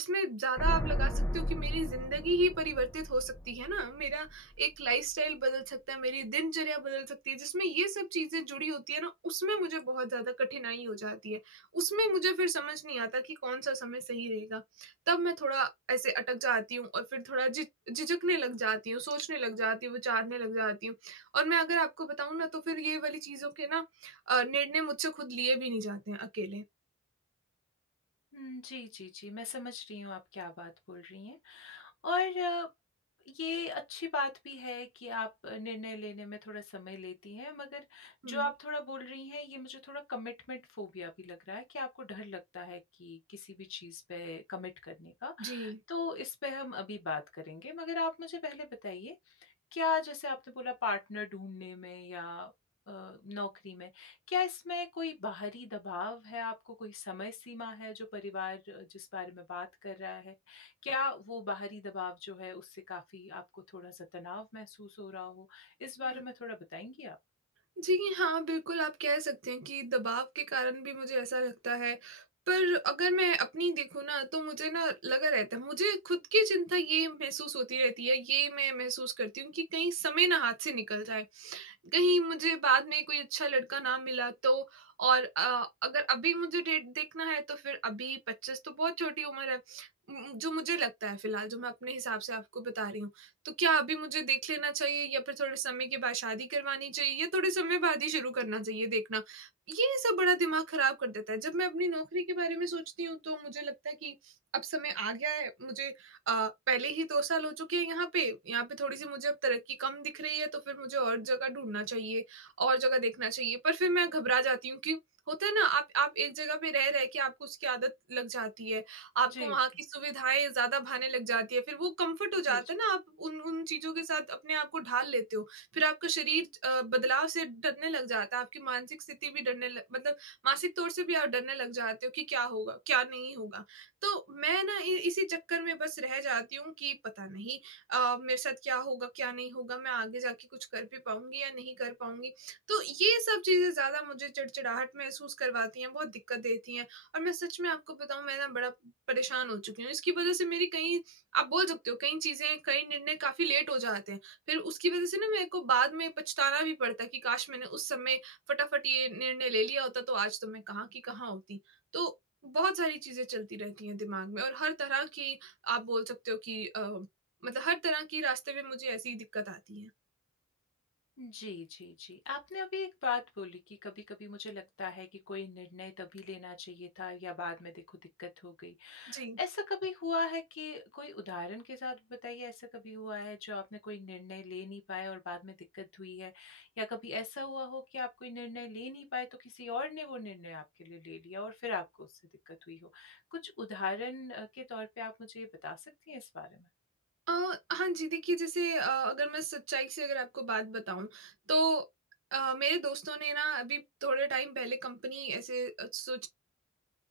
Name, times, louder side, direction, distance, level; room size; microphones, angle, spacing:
voice 1, 0.0-26.6 38.2-38.4 45.4-45.8 66.0-66.2 67.8-104.1 104.5-115.0 115.3-140.5 140.7-148.7 149.1-161.6 161.9-162.1 162.4-167.1 167.4-169.9 179.1-179.4 197.3-201.9 202.3-206.3, right 3 dB, 80° right, 0.8 m, -32 dB
sound 1, 0.6-4.3 4.6-4.7, left 1 dB, 10° left, 0.5 m, -34 dB
voice 2, 28.3-32.7 33.3-49.2 49.4-52.5 52.9-67.2 119.3-119.6 122.5-122.6 171.2-192.1 192.5-195.8 196.1-196.7, left 4 dB, 85° left, 0.8 m, -39 dB
3.8 x 3.1 x 2.4 m
head